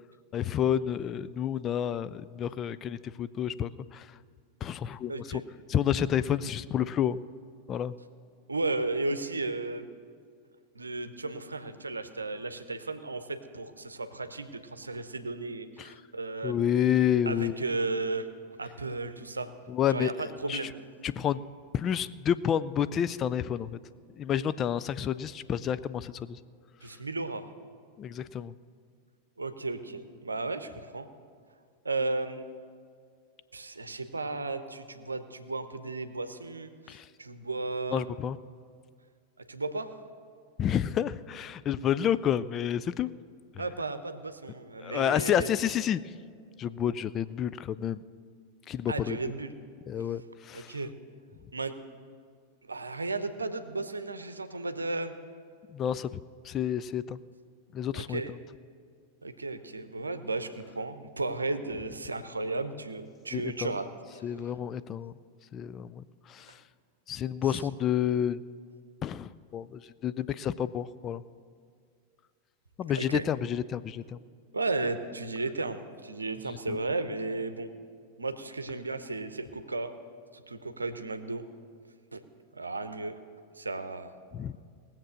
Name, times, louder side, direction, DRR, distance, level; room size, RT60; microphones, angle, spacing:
voice 1, 0.3-4.1 4.6-5.4 5.7-7.2 7.7-8.0 15.8-15.9 16.4-17.6 19.7-20.7 21.0-21.4 21.7-23.8 24.2-26.4 28.0-28.5 36.9-37.1 37.9-38.4 40.6-43.1 43.6-43.7 44.8-46.1 46.6-48.0 48.7-49.2 49.9-50.8 55.7-56.2 56.4-57.2 57.7-58.4 63.3-63.7 64.2-65.1 65.5-66.6 67.1-68.4 69.0-71.2 72.8-74.2 76.5-76.8 84.3-84.5, left 9 dB, 30° left, 14 dB, 0.4 m, -30 dB
voice 2, 5.1-5.4 8.5-9.9 10.7-16.5 17.3-18.3 18.6-19.5 19.9-20.7 26.8-27.5 29.4-31.1 31.8-32.4 33.5-38.0 39.5-39.9 43.6-45.5 48.9-49.5 50.5-50.9 51.5-51.7 52.7-55.1 57.9-58.3 59.2-63.9 72.9-73.2 74.5-77.7 78.2-79.9 80.3-81.4 82.1-82.2 82.6-83.2 83.6-84.1, right 3 dB, 80° right, 10 dB, 0.8 m, -34 dB
19.0 x 7.4 x 6.3 m, 2.1 s
figure-of-eight pair, 90°, 0 cm